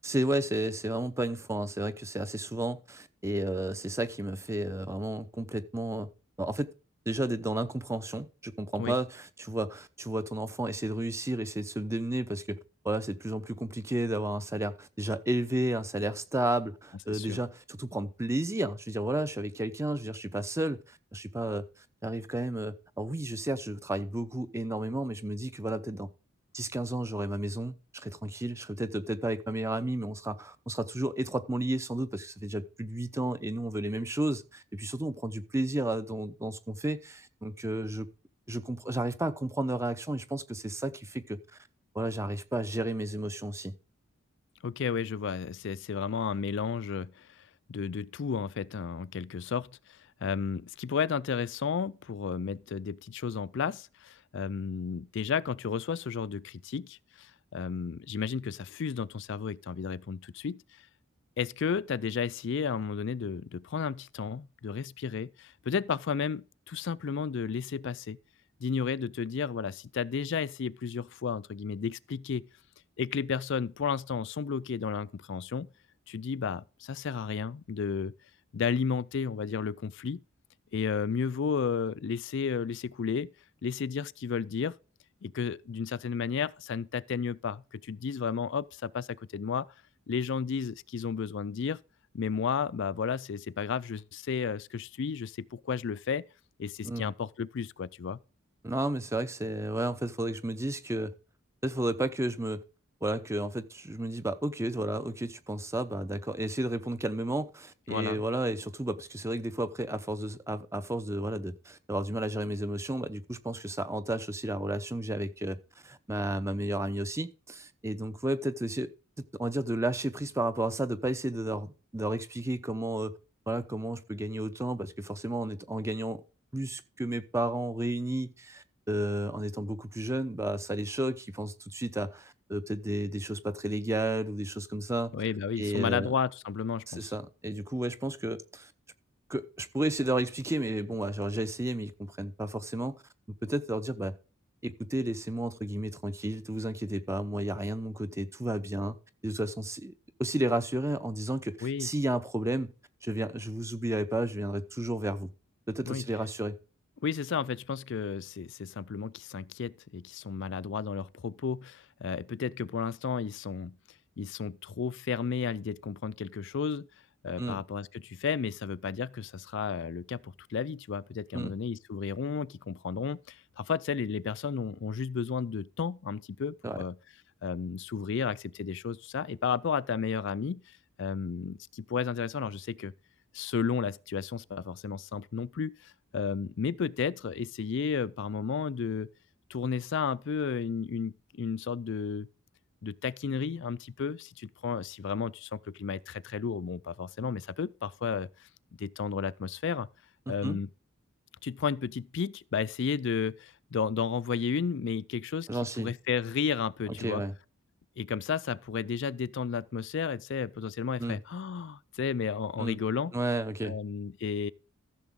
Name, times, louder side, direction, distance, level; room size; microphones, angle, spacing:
voice 1, 0.0-6.1 6.4-6.7 7.1-12.6 12.8-21.7 22.0-26.1 26.5-38.1 38.5-41.4 41.9-43.7 96.8-97.1 98.6-101.1 101.6-102.6 103.0-118.9 119.4-123.2 123.5-126.2 126.5-135.1 135.6-136.1 136.9-138.7 139.3-143.0 143.4-144.2 144.6-149.0 149.2-149.9 150.2-152.7 153.0-155.3 155.7-156.6 167.4-167.6 171.3-171.6 176.6-176.8 200.3-200.6 205.5-205.9 207.0-207.3 211.0-211.2 212.6-212.8 213.1-213.8, right 1 dB, 15° right, 0.8 m, -32 dB
voice 2, 17.1-17.4 44.6-47.4 47.7-60.6 61.4-68.2 68.6-72.5 73.0-75.7 76.1-78.1 78.5-80.2 80.7-83.3 83.6-84.8 85.2-89.7 90.1-91.8 92.1-96.2 96.6-98.2 107.9-108.2 135.1-137.1 151.6-151.9 155.8-156.0 157.0-163.8 164.2-166.9 167.2-177.0 177.4-182.9 183.3-189.1 189.5-192.3 192.8-198.5 198.8-199.9 200.3-200.7 201.4-205.5 205.8-207.2 208.0-213.1 213.6-214.5, left 6 dB, 60° left, 0.4 m, -33 dB
14.5 x 7.0 x 3.7 m
head